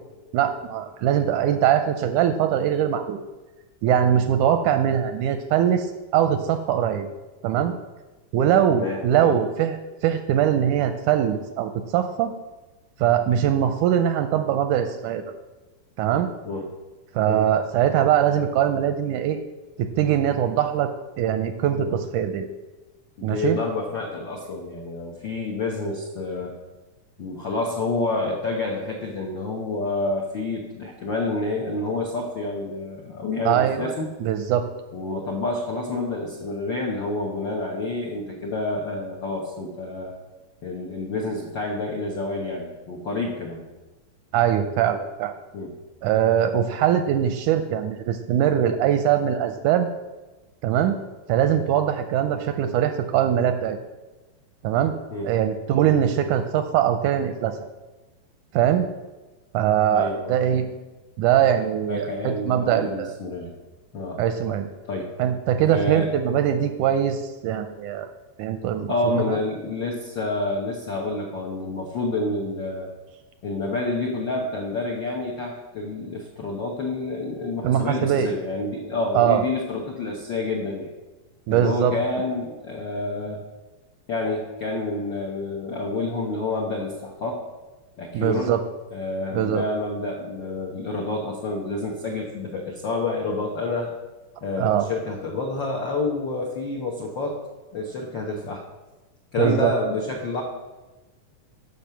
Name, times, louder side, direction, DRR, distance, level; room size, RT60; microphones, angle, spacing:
voice 1, 0.3-3.2 3.8-7.1 7.4-7.7 8.3-12.3 13.0-15.2 16.0-16.3 17.2-19.4 19.8-20.9 21.2-22.5 23.2-23.6 33.5-33.9 34.2-34.7 44.3-45.3 46.0-49.9 50.6-51.0 51.3-53.8 54.6-54.9 55.2-57.6 58.5-58.9 59.5-60.7 61.2-63.1 64.2-64.7 65.2-68.1 68.4-69.4 77.6-78.3 79.2-79.4 81.5-81.9 88.1-88.6 89.3-89.6 94.6-94.9 99.4-99.7, right 10 dB, 80° right, 8 dB, 1.9 m, -22 dB
voice 2, 8.8-9.4 16.4-16.7 17.2-17.4 21.8-22.0 23.2-26.6 27.2-34.1 34.9-40.1 40.6-43.6 45.5-45.7 55.1-55.3 59.9-60.4 61.9-63.5 63.9-64.2 64.8-65.2 65.7-66.1 68.9-72.9 73.4-80.9 81.5-83.4 84.1-87.4 88.0-88.5 88.9-93.9 94.4-97.4 97.7-98.6 99.3-100.4, left 2 dB, 70° left, 0 dB, 1.1 m, -28 dB
12.5 x 5.5 x 6.9 m, 1.1 s
omnidirectional pair, 3.9 m